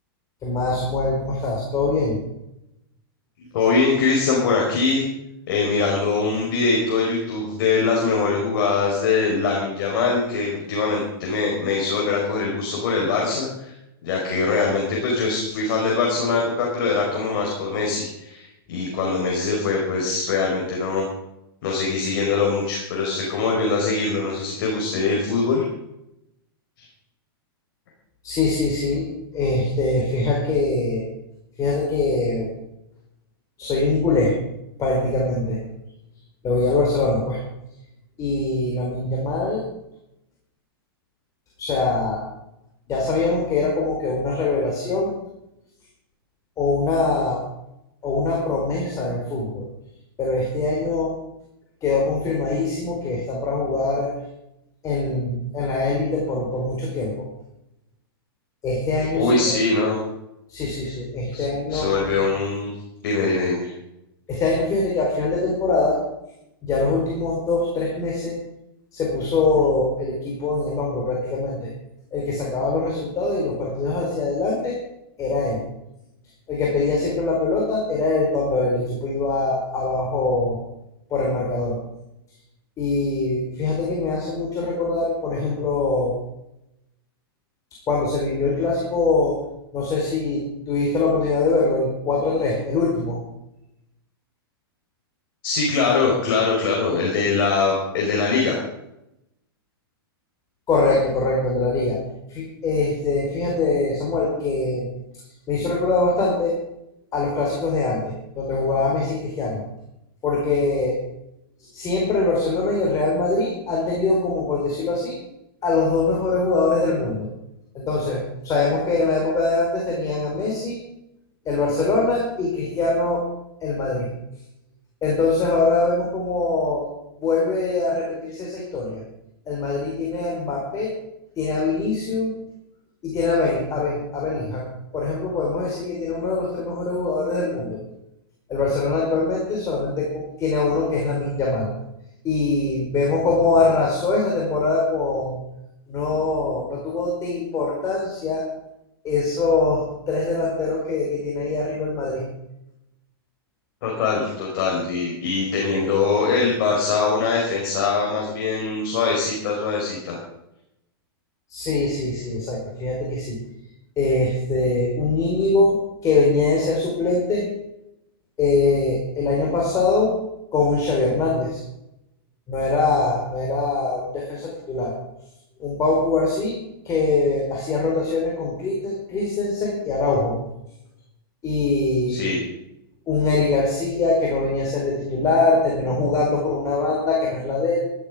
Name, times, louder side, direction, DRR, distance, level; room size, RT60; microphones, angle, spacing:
voice 1, 0.4-2.2 28.2-29.1 29.3-31.0 31.6-32.5 33.6-34.3 34.8-35.6 36.4-37.4 38.2-39.6 41.6-42.2 42.9-45.1 46.6-47.4 48.0-49.7 50.2-51.1 51.8-54.1 54.8-57.2 58.6-59.3 60.5-62.2 64.3-66.0 66.6-68.3 68.9-71.7 72.1-74.8 75.2-75.6 76.5-80.6 81.1-81.8 82.8-86.2 87.9-89.3 89.7-93.2 100.7-102.0 102.3-104.9 105.5-106.5 107.1-109.6 110.2-111.0 111.7-115.1 115.6-117.3 117.7-120.8 121.4-123.2 123.6-124.1 125.0-126.8 127.2-129.0 129.5-130.9 131.4-132.3 133.0-134.7 134.9-137.8 138.5-141.7 142.2-145.4 145.9-148.4 149.0-152.2 161.5-163.4 164.0-167.5 168.4-170.1 170.5-171.6 172.5-174.9 175.6-176.6 176.8-180.4 181.4-182.2 183.1-187.8, left 3 dB, 25° left, -2 dB, 4.7 m, -23 dB
voice 2, 3.5-5.0 5.5-13.7 14.0-21.0 21.6-25.6 26.8-26.9 59.2-60.0 61.3-61.4 61.7-62.7 63.0-63.7 95.4-98.6 153.8-160.2 182.1-182.4, left 4 dB, 60° left, -2 dB, 5.4 m, -22 dB
13.5 x 13.5 x 5.2 m, 0.86 s
hypercardioid pair, 130°, 13 cm